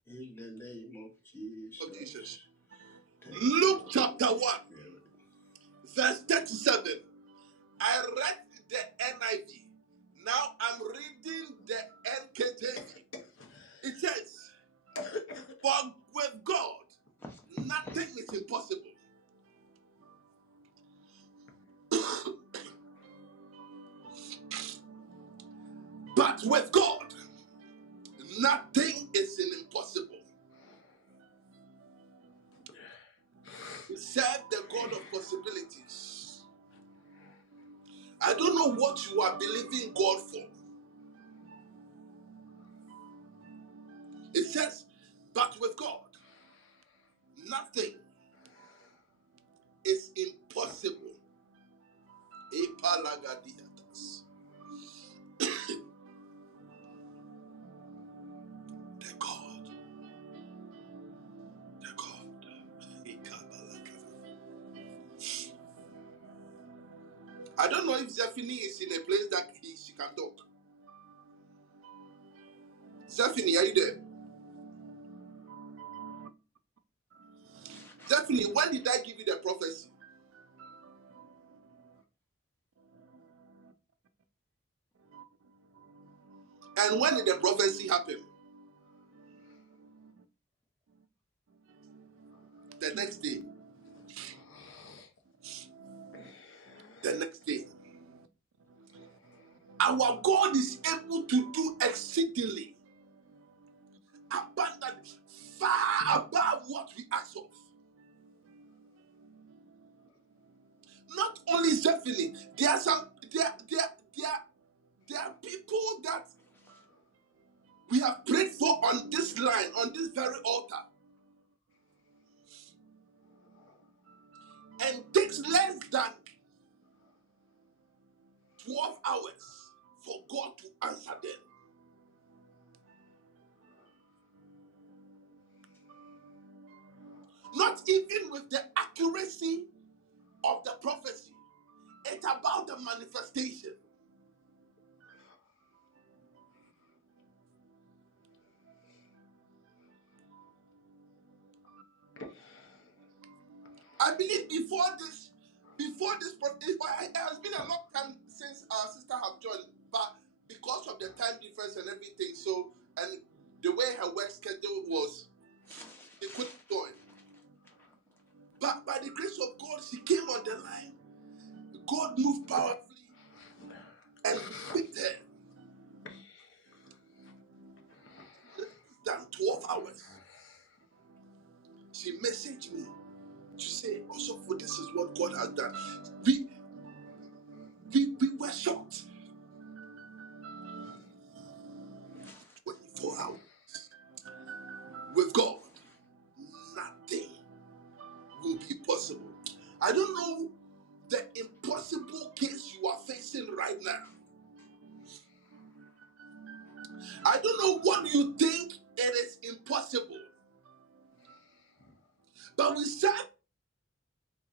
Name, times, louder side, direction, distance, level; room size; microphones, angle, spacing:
voice 1, 0.1-3.5 4.1-4.3 4.7-4.9 17.2-18.0 77.7-78.1 116.6-116.8 165.6-166.6 167.3-167.9 192.1-192.6 205.5-205.6, left 1 dB, 10° left, 0.6 m, -48 dB
voice 2, 1.8-2.4 2.8-3.0 3.3-9.8 10.2-12.8 13.8-14.6 14.9-15.0 15.6-16.8 17.6-19.4 20.0-20.2 20.5-21.5 21.9-30.7 31.1-32.7 33.9-46.1 47.4-48.1 48.4-48.5 49.8-51.1 51.5-51.7 52.0-76.3 77.5-81.8 85.9-90.1 91.8-94.5 95.4-96.2 96.7-98.2 98.9-103.8 104.3-110.0 110.8-114.4 115.1-116.2 116.6-116.8 117.7-121.1 122.5-123.0 124.1-126.3 128.6-131.9 132.3-132.6 132.9-133.2 134.3-143.8 145.0-145.2 146.3-146.4 149.1-149.3 150.1-151.8 153.0-157.6 157.9-160.1 160.5-162.7 163.0-165.8 166.3-167.5 168.3-172.7 173.2-173.8 174.2-174.4 174.7-176.1 176.8-177.9 178.6-178.7 179.0-179.9 181.0-192.3 192.7-193.3 193.7-205.2 205.5-210.3 210.7-211.4 212.4-213.3, right 6 dB, 90° right, 0.4 m, -34 dB
voice 3, 11.4-11.7 12.8-14.0 14.9-15.7 21.6-21.7 22.6-23.2 30.5-31.2 32.5-34.0 34.6-36.3 36.7-38.1 41.2-41.8 42.5-42.9 46.2-47.1 48.3-49.2 50.6-50.8 52.2-52.5 54.2-54.7 65.9-66.3 75.1-75.7 80.6-80.7 88.8-89.1 89.3-89.8 92.3-92.7 93.8-95.1 96.1-97.3 98.9-99.8 106.0-106.2 110.0-110.2 115.0-115.1 116.8-117.1 123.2-124.2 126.9-127.2 128.5-129.0 133.6-134.2 135.6-136.2 136.9-137.6 140.2-140.4 145.0-145.7 146.5-147.0 148.3-149.2 149.8-150.2 152.2-153.1 153.6-154.1 155.6-156.0 157.5-157.7 161.0-161.2 165.9-166.5 167.6-168.0 172.6-172.7 173.1-174.8 176.0-177.4 177.7-178.9 179.8-181.0 183.5-183.8 187.1-187.7 190.5-191.2 192.1-192.6 193.1-194.0 195.1-195.2 196.7-196.8 198.5-198.7 201.7-201.9 205.0-205.6 206.6-207.0 211.1-212.2, left 3 dB, 70° left, 0.7 m, -52 dB
3.8 x 2.9 x 2.4 m
head